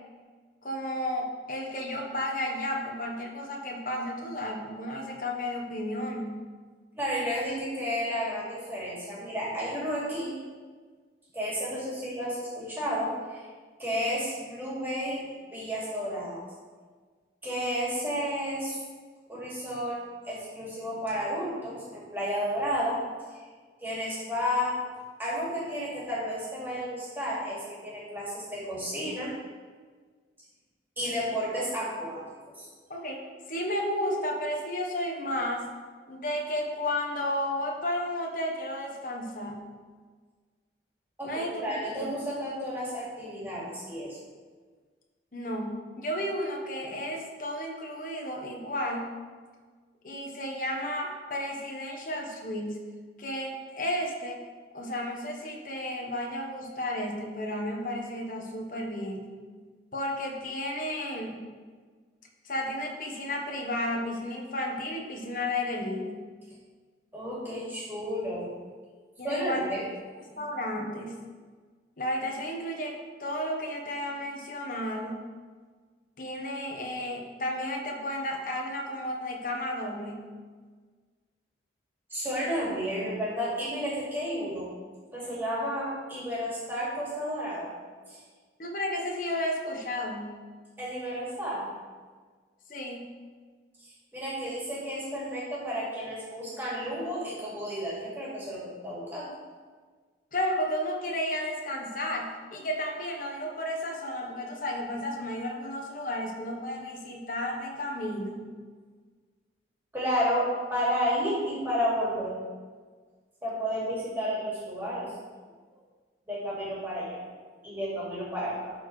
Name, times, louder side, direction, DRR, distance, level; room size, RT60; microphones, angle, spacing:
voice 1, 0.6-6.4 32.9-33.2 33.5-35.7 36.1-39.7 41.2-42.1 45.3-49.1 50.0-52.8 53.2-54.4 54.7-59.4 59.9-61.4 62.4-66.2 69.2-69.8 70.4-71.1 72.0-75.3 76.2-80.3 88.6-90.4 92.7-93.1 100.3-108.5, left 1 dB, 50° left, 1 dB, 1.1 m, -33 dB
voice 2, 7.0-10.4 11.3-13.5 13.8-15.2 15.5-16.5 17.4-18.8 19.3-23.0 23.8-24.8 25.2-29.3 31.0-32.2 32.6-32.7 41.2-44.2 67.1-68.5 69.2-69.8 70.3-70.4 82.1-84.7 85.1-87.7 88.1-88.2 90.8-91.7 93.8-99.4 109.9-112.4 113.4-115.1 116.3-117.2 117.6-118.7, equal, 10° right, -7 dB, 2.2 m, -32 dB
11.5 x 4.1 x 3.2 m, 1.5 s
head